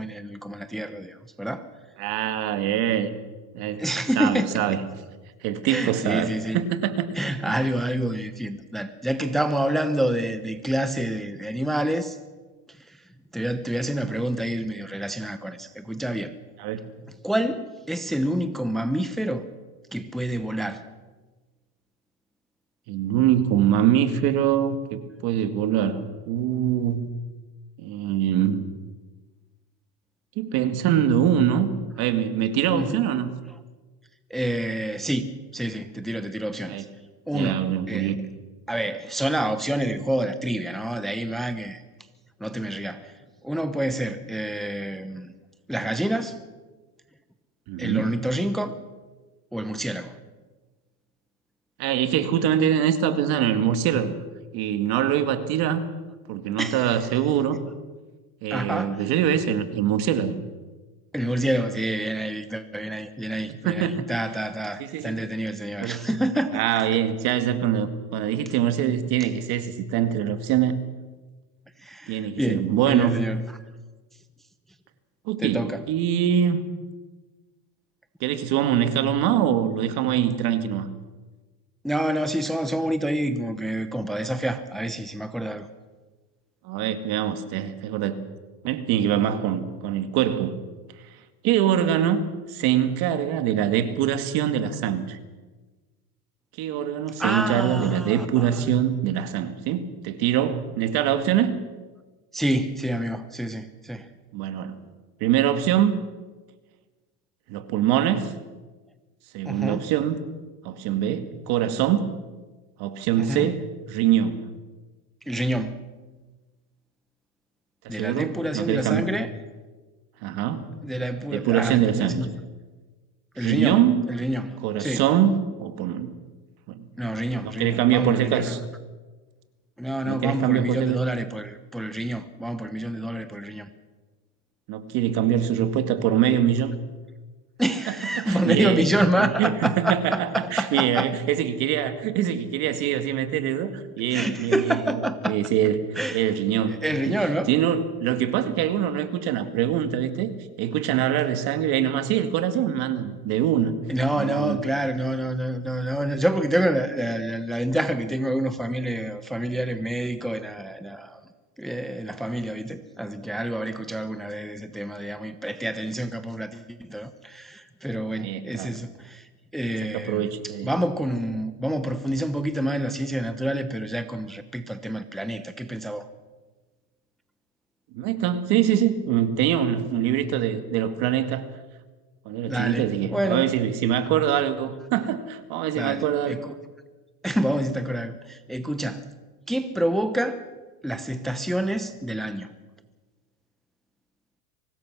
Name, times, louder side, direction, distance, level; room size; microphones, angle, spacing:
voice 1, 0.0-1.7 3.8-4.8 5.7-6.6 7.1-12.2 12.9-13.0 13.3-16.3 17.2-19.5 19.9-20.9 32.7-33.0 34.3-36.8 37.3-38.1 38.7-41.8 42.4-43.1 43.4-45.4 45.7-46.4 47.8-48.7 49.5-50.2 56.6-56.9 58.5-59.0 61.1-66.6 71.8-73.4 75.4-75.8 81.8-85.7 97.2-98.7 102.3-104.1 109.4-109.9 113.2-113.5 115.3-115.8 117.9-119.3 120.8-122.3 123.4-123.8 124.1-125.0 127.0-128.6 129.8-133.7 137.6-141.1 144.1-145.4 146.0-146.2 146.7-147.5 153.9-161.2 161.6-169.3 169.5-176.1 182.4-183.5 185.8-186.5 187.2-189.0 189.5-190.4 190.8-192.5, right 1 dB, ahead, 1.0 m, -28 dB
voice 2, 2.0-3.1 3.5-3.8 4.2-4.8 5.4-7.1 16.6-16.9 22.9-27.1 27.8-28.6 30.4-31.7 32.0-33.4 36.7-36.9 37.3-38.2 47.7-48.1 51.8-54.1 54.5-55.8 56.3-57.6 58.4-60.3 63.5-64.1 64.8-65.2 65.8-66.1 66.5-70.8 72.1-73.2 75.3-76.6 78.2-80.9 86.6-88.2 88.6-90.6 91.4-95.2 96.6-101.6 104.3-104.8 105.2-106.0 107.5-108.3 109.3-110.2 110.6-112.1 112.8-113.6 113.9-114.5 117.8-119.0 120.2-120.6 121.3-122.2 123.4-124.1 124.6-125.3 125.6-126.1 126.7-126.9 127.6-128.6 130.0-131.1 134.7-136.8 138.2-145.8 146.1-146.8 147.1-147.2 147.5-150.3 150.6-153.8 154.1-154.7 168.2-168.7 169.8-170.7 177.9-181.5 182.3-186.4, right 10 dB, 55° right, 2.1 m, -24 dB
24.5 x 19.5 x 6.2 m
supercardioid pair, 130°, 44 cm